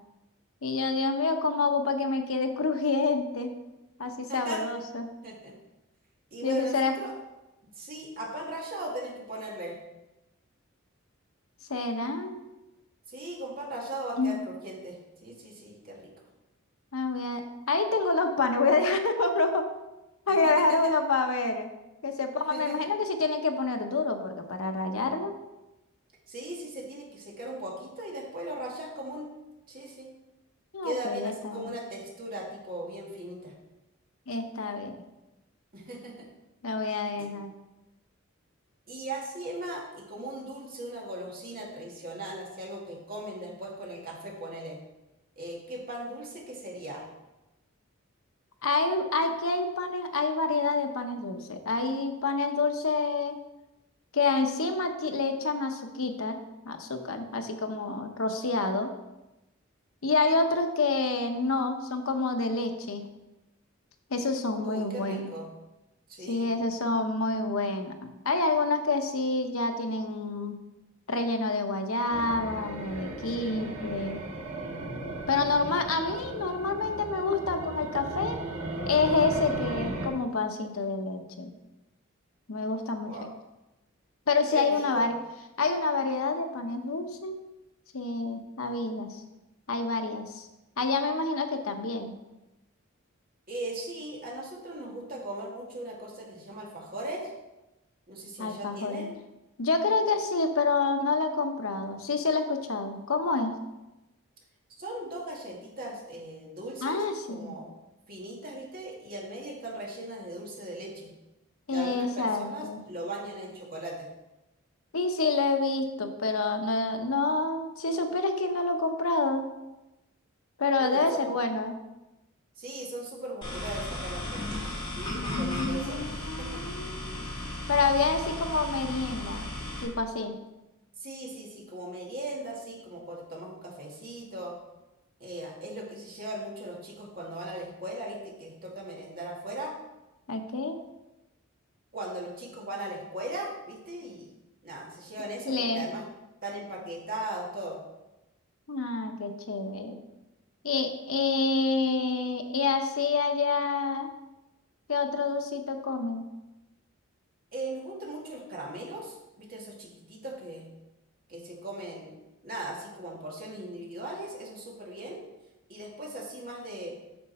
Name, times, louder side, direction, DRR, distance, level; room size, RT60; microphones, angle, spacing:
voice 1, 0.6-3.5 4.0-5.1 6.4-6.9 11.7-12.4 14.2-14.4 16.9-19.7 20.3-21.7 22.0-25.4 30.7-31.7 34.3-35.0 36.6-37.5 48.6-53.4 54.1-58.9 60.0-63.0 64.1-65.3 66.3-70.6 71.1-74.2 75.3-78.4 78.9-81.5 82.5-83.1 84.3-85.2 85.6-87.4 87.9-89.2 89.7-90.5 90.8-92.1 98.4-99.1 99.6-103.6 106.8-107.5 111.7-112.8 114.9-119.5 120.6-121.8 125.1-127.2 127.7-129.5 129.8-130.3 140.3-140.8 145.5-145.9 148.7-150.0 150.6-154.1 154.9-156.3, left 3 dB, 85° left, 6 dB, 0.9 m, -28 dB
voice 2, 4.3-4.6 5.2-5.5 6.3-7.1 7.6-9.8 13.1-16.1 20.4-20.9 22.5-22.8 26.3-29.3 29.7-30.1 30.8-33.5 35.7-36.3 37.2-37.3 38.9-44.8 45.4-47.1 64.6-65.5 66.1-66.5 83.1-83.3 84.5-85.1 93.5-97.3 98.1-99.1 104.8-107.7 108.1-111.1 111.7-114.1 120.8-121.3 122.6-126.6 131.0-134.5 135.2-139.7 141.9-144.3 144.6-146.0 146.4-147.8 157.5-160.7 161.3-162.1 162.4-165.2 165.7-166.9, right 1 dB, 45° right, -2 dB, 2.2 m, -38 dB
sound 1, 72.1-80.1, right 2 dB, 85° right, 1.6 m, -36 dB
sound 2, 123.4-129.8, left 1 dB, 20° left, 2.1 m, -35 dB
9.0 x 6.5 x 4.2 m, 0.99 s
head